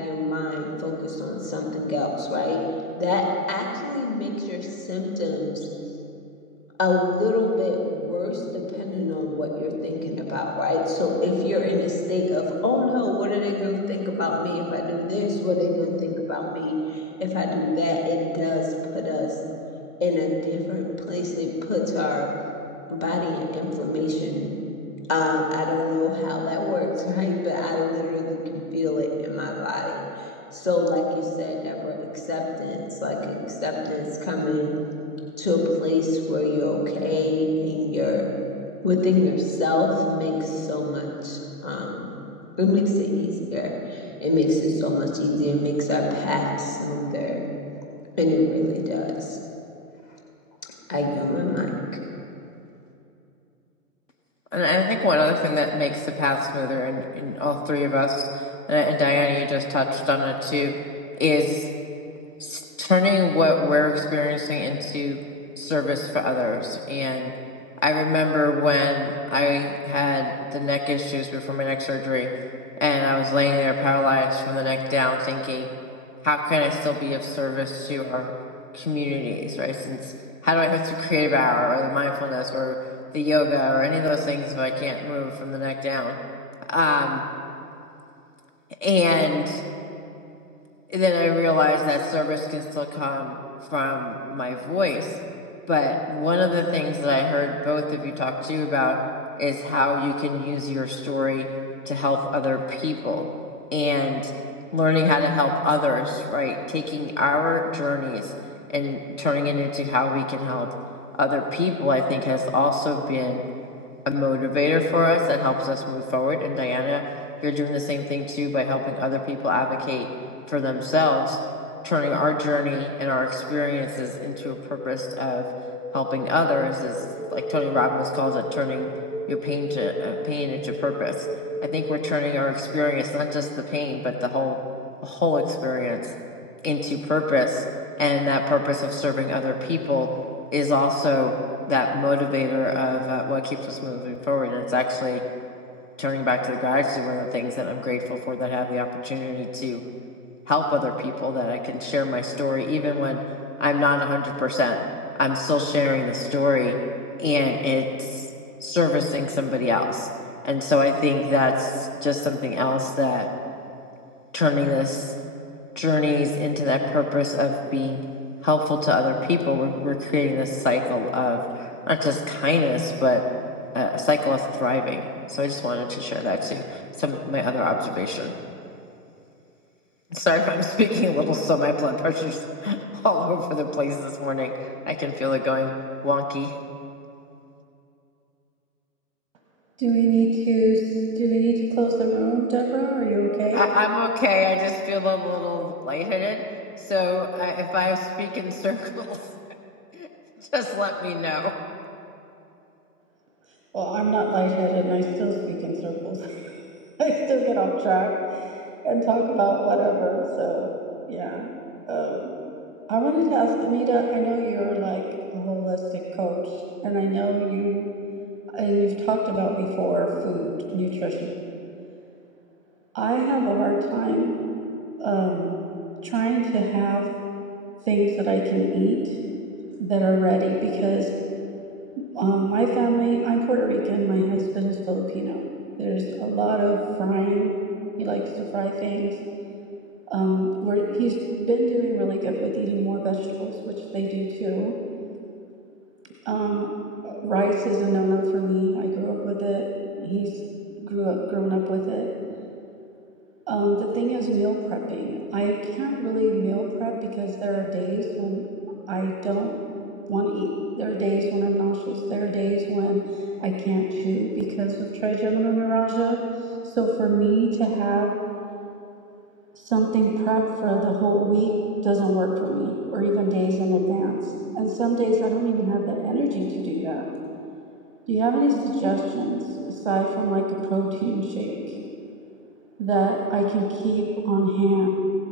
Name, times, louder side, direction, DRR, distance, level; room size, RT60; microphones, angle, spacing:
voice 1, 0.0-2.6 2.9-5.7 6.8-19.3 20.0-22.3 22.9-24.5 25.1-34.7 35.4-38.2 38.8-42.1 42.6-47.4 48.2-49.4 50.9-51.7, left 2 dB, 25° left, 1 dB, 1.6 m, -25 dB
voice 2, 54.5-60.8 61.2-61.7 62.4-65.2 65.6-67.3 67.8-72.3 72.8-75.7 76.2-78.3 78.7-80.1 80.4-82.8 83.1-86.2 86.7-87.2 88.8-89.6 90.9-93.4 93.7-95.1 95.7-99.0 99.4-101.5 101.9-103.3 103.7-104.3 104.7-108.3 108.7-110.7 111.2-113.4 114.1-117.1 117.4-120.1 120.5-121.4 121.8-125.5 125.9-127.1 127.3-128.9 129.3-131.3 131.6-134.6 135.0-136.1 136.6-137.6 138.0-140.1 140.5-141.4 141.7-145.2 146.0-149.8 150.5-153.2 153.6-154.8 155.2-156.8 157.2-158.3 158.6-160.1 160.4-163.3 164.3-165.1 165.8-168.0 168.4-173.3 173.7-178.3 180.1-185.7 186.0-186.5 193.5-196.4 196.8-199.2 199.9-200.1 200.4-201.5, left 3 dB, 50° left, 5 dB, 0.8 m, -24 dB
sound 1, 123.0-132.3, equal, 75° left, 1.7 m, -34 dB
voice 3, 189.8-193.6 203.7-206.5 207.0-210.7 211.1-211.5 211.9-212.3 212.9-215.0 215.3-217.9 218.5-221.3 222.9-224.3 225.0-225.6 226.0-227.1 227.8-229.2 229.8-231.1 232.1-235.5 235.8-237.5 238.0-239.2 240.1-244.7 246.3-246.7 247.0-249.7 250.0-250.4 250.8-252.1 253.5-258.4 258.9-259.5 260.1-268.1 269.6-271.5 271.8-277.1 278.1-281.8 282.8-284.9, right 2 dB, 20° right, 3 dB, 0.6 m, -24 dB
16.0 x 7.4 x 4.1 m, 2.8 s
figure-of-eight pair, 135°, 48 cm